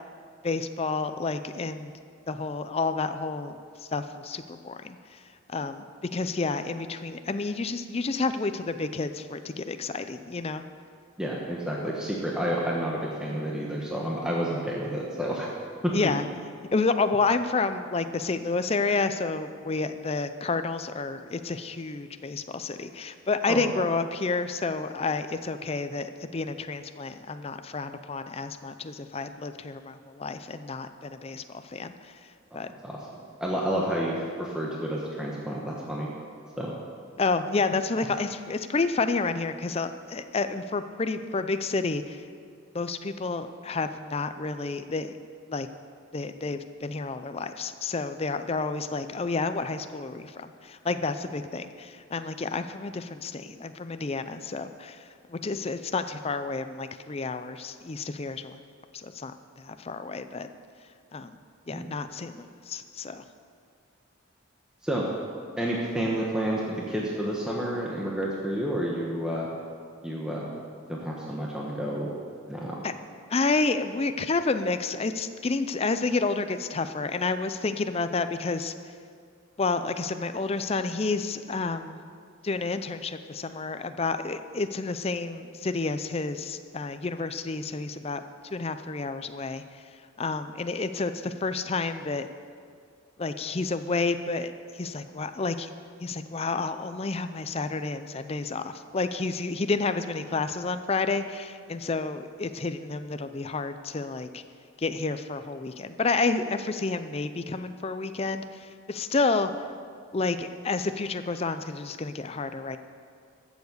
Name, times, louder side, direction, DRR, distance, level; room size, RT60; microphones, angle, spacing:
voice 1, 0.4-1.9 2.3-5.2 5.5-5.9 6.1-10.6 15.9-16.3 16.7-32.7 37.2-42.3 42.7-45.1 45.5-45.7 46.1-58.6 58.9-60.5 61.1-61.4 61.7-63.2 72.8-72.9 73.3-78.7 79.6-82.0 82.4-88.2 88.5-89.8 90.2-92.3 93.2-95.7 96.0-104.4 104.8-109.5 110.1-112.8, left 3 dB, 30° left, 10 dB, 0.5 m, -30 dB
voice 2, 11.2-15.5 15.8-15.9 23.5-23.6 32.5-33.1 33.4-36.1 36.6-36.7 61.7-61.9 64.8-65.1 65.6-69.5 70.0-70.5 70.9-72.1 72.5-72.8, right 1 dB, 5° right, -4 dB, 1.1 m, -30 dB
14.5 x 7.2 x 6.7 m, 2.2 s
head